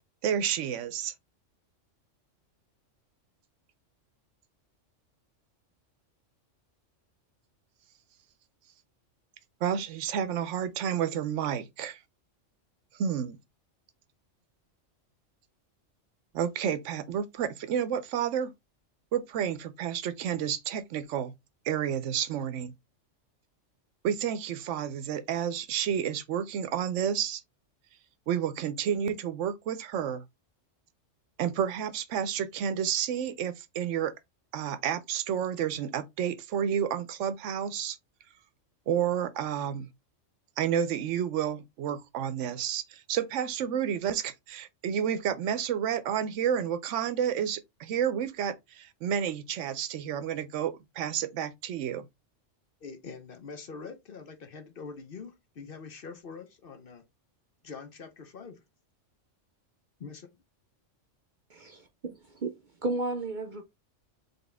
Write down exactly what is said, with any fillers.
There she is. Well, she's having a hard time with her mic. Hmm. Okay, Pat, we're praying. You know what, Father? We're praying for Pastor Kenda's technical area this morning. We thank you, Father, that as she is working on this, we will continue to work with her. And perhaps, Pastor Kenda, see if in your uh, app store there's an update for you on Clubhouse, or um, I know that you will work on this. So, Pastor Rudy, let's. You, we've got Messeret on here, and Wakanda is here. We've got many chats to hear. I'm going to go pass it back to you. And uh, Messeret, I'd like to hand it over to you. Do you have a share for us on uh, John chapter five? Messeret. Good morning, everyone.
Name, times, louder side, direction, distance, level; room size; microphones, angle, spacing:
voice 1, 0.2-1.1 9.6-12.0 12.9-13.4 16.3-18.5 19.1-21.3 21.6-22.7 24.0-27.4 28.3-30.2 31.4-34.1 34.5-38.0 38.9-39.9 40.6-52.1, right 9 dB, 75° right, 0.9 m, -30 dB
voice 2, 52.8-57.0 57.6-58.6 60.0-60.3, left 5 dB, 50° left, 0.9 m, -44 dB
voice 3, 61.5-62.5 62.8-63.6, right 2 dB, 50° right, 0.6 m, -33 dB
4.1 x 3.6 x 3.3 m
omnidirectional pair, 1.3 m